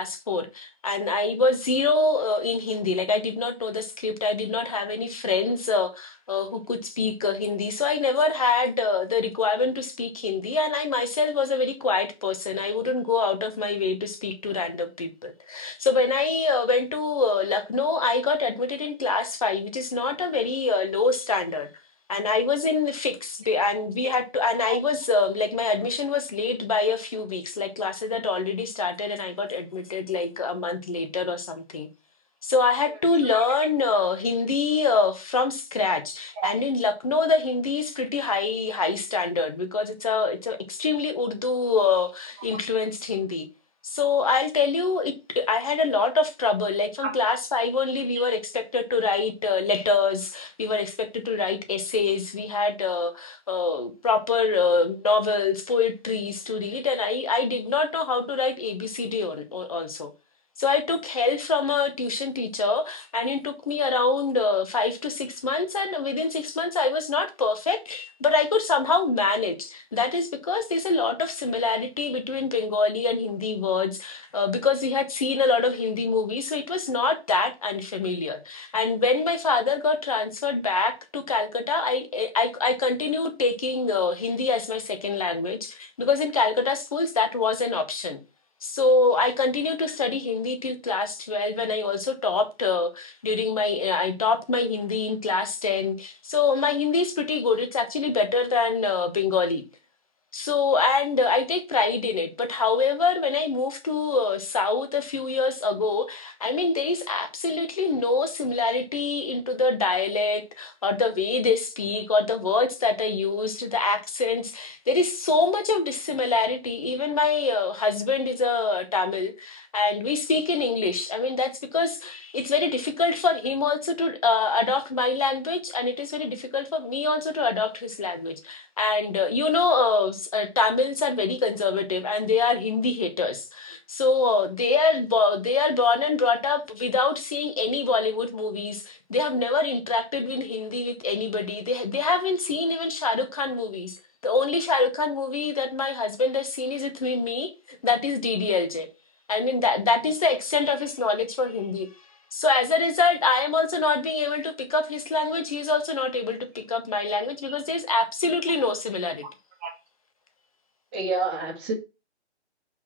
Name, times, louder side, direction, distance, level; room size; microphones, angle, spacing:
voice 1, 0.0-21.7 22.1-31.9 32.4-43.5 43.8-60.1 60.6-88.2 88.6-99.6 100.3-144.0 144.2-148.9 149.3-151.9 152.3-159.2, left 4 dB, 30° left, 1.0 m, -25 dB
voice 2, 160.9-161.7, right 3 dB, 10° right, 1.3 m, -28 dB
5.6 x 4.2 x 5.9 m
hypercardioid pair, 165°, 34 cm